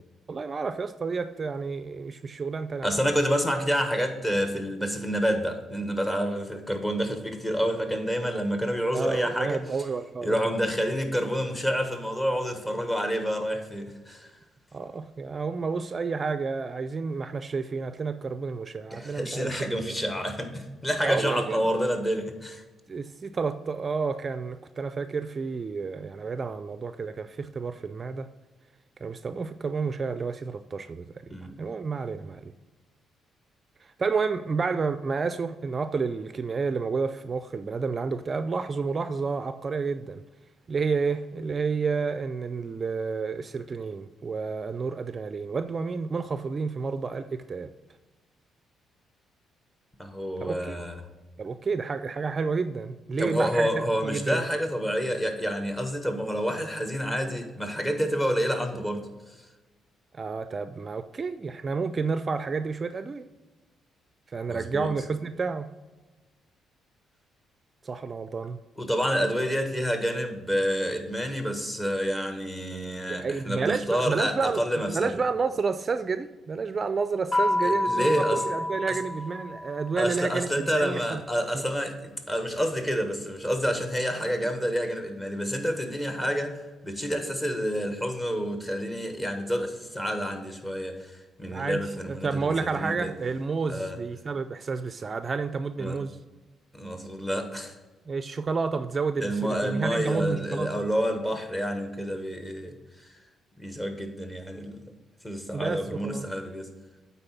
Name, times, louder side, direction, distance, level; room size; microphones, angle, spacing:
voice 1, 0.3-3.0 8.9-10.5 14.7-20.0 21.0-21.6 22.9-28.3 29.0-31.1 31.6-32.5 33.8-40.2 40.7-47.7 50.4-50.8 51.4-54.4 60.1-63.3 64.3-65.7 67.8-68.6 73.1-74.6 74.9-81.2 81.5-81.6 91.4-91.8 92.1-96.2 98.1-100.8 105.5-106.2, right 4 dB, 35° right, 0.4 m, -30 dB
voice 2, 2.8-9.6 10.2-14.3 18.9-22.6 31.3-31.5 50.0-51.0 53.2-59.1 64.5-64.9 68.8-75.1 77.6-78.4 78.9-79.0 80.0-93.1 93.7-94.0 95.8-96.0 96.7-97.7 99.2-103.2 103.6-104.8 105.2-106.7, equal, 15° left, 1.3 m, -28 dB
sound 1, 77.3-80.0, left 1 dB, 40° left, 1.5 m, -28 dB
8.9 x 4.2 x 5.8 m
cardioid pair, 90°, 0 cm